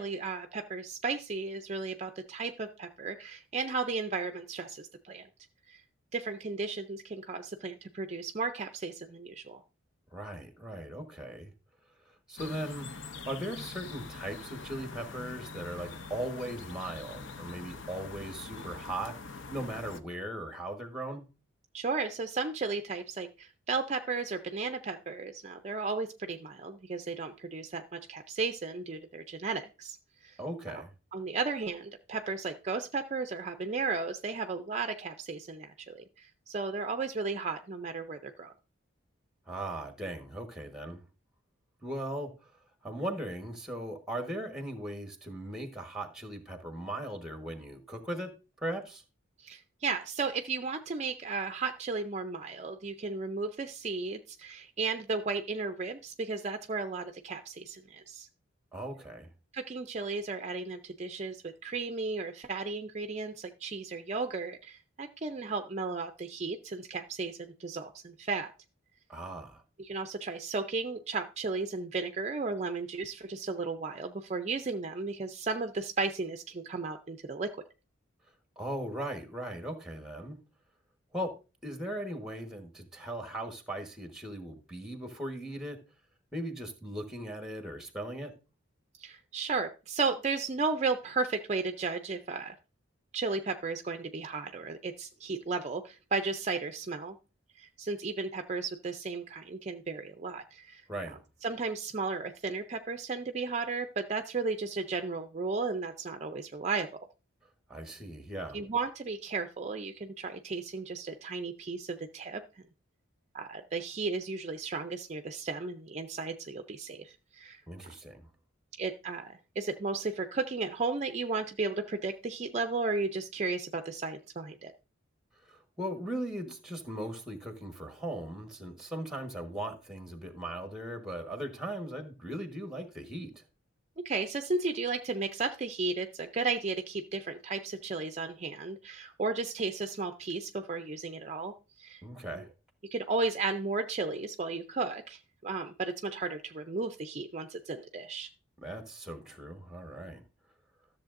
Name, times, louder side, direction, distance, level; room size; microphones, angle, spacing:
voice 1, 0.0-5.3 5.7-5.8 6.1-9.6 21.7-30.4 30.7-30.8 31.1-38.5 49.4-58.3 59.5-68.5 69.8-77.6 89.0-92.6 93.1-97.2 97.6-101.1 101.4-107.0 108.5-112.4 113.3-117.6 118.8-124.7 134.0-142.0 142.9-148.3, right 4 dB, 35° right, 0.4 m, -34 dB
voice 2, 10.1-11.5 12.0-12.9 13.3-19.1 19.5-21.2 30.4-30.9 39.5-41.0 41.8-42.5 42.8-48.3 48.6-49.0 58.7-59.3 69.1-69.6 78.6-80.4 81.1-81.3 81.6-85.8 86.3-88.3 100.9-101.2 107.7-108.6 117.7-118.3 125.4-133.4 142.0-142.5 148.6-150.2, right 1 dB, 5° right, 1.2 m, -38 dB
sound 1, 12.4-20.0, left 4 dB, 65° left, 0.6 m, -44 dB
13.5 x 7.1 x 2.5 m
head